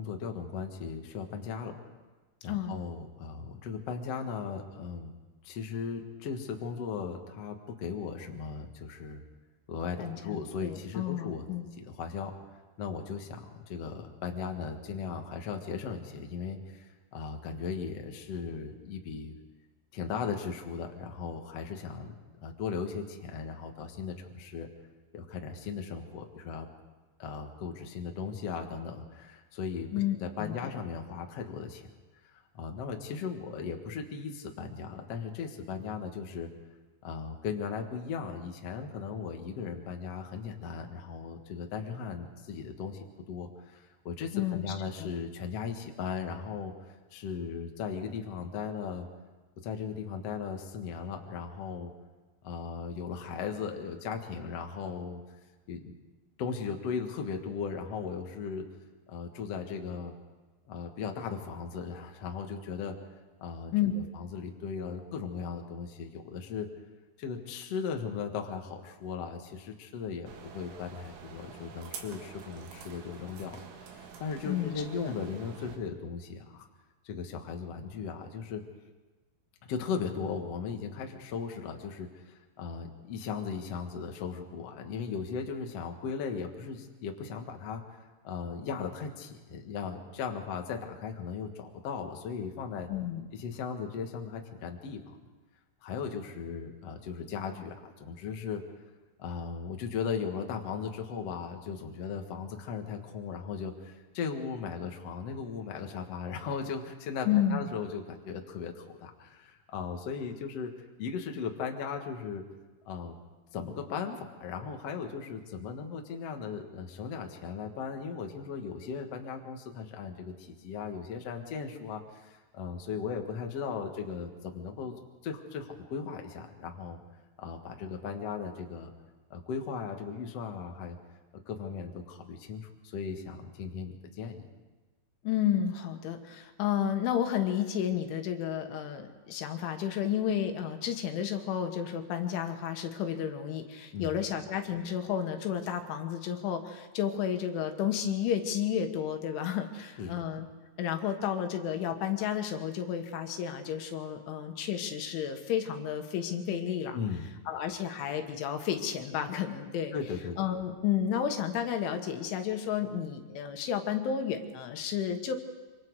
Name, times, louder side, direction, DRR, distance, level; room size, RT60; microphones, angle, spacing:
voice 1, 0.0-1.8 2.4-5.1 5.4-9.2 9.7-11.5 11.8-12.3 12.8-19.4 19.9-24.7 25.1-26.7 27.2-29.9 30.2-31.9 32.3-36.5 37.0-49.1 49.6-51.9 52.4-55.2 55.7-56.0 56.4-58.6 59.1-60.1 60.7-63.0 63.4-66.7 67.2-73.6 73.9-76.7 77.0-78.6 79.6-87.8 88.2-92.9 93.3-95.2 95.8-98.6 99.2-110.7 111.0-112.4 112.8-113.1 113.5-124.9 125.2-127.0 127.4-128.9 129.3-131.0 131.5-134.5 143.9-144.1 150.0-150.1 156.9-157.3 159.9-160.4, left 6 dB, 65° left, 4 dB, 1.6 m, -37 dB
voice 2, 2.5-2.8 10.0-11.7 29.9-30.7 44.3-45.1 63.7-64.1 74.5-74.7 75.0-75.1 92.9-93.2 107.3-107.7 135.2-150.5 150.8-157.0 157.5-160.0 160.4-165.4, left 9 dB, 80° left, 6 dB, 3.9 m, -31 dB
sound 1, 70.3-75.8, right 6 dB, 65° right, 3.5 m, -47 dB
26.0 x 25.5 x 4.8 m, 1.3 s
omnidirectional pair, 5.4 m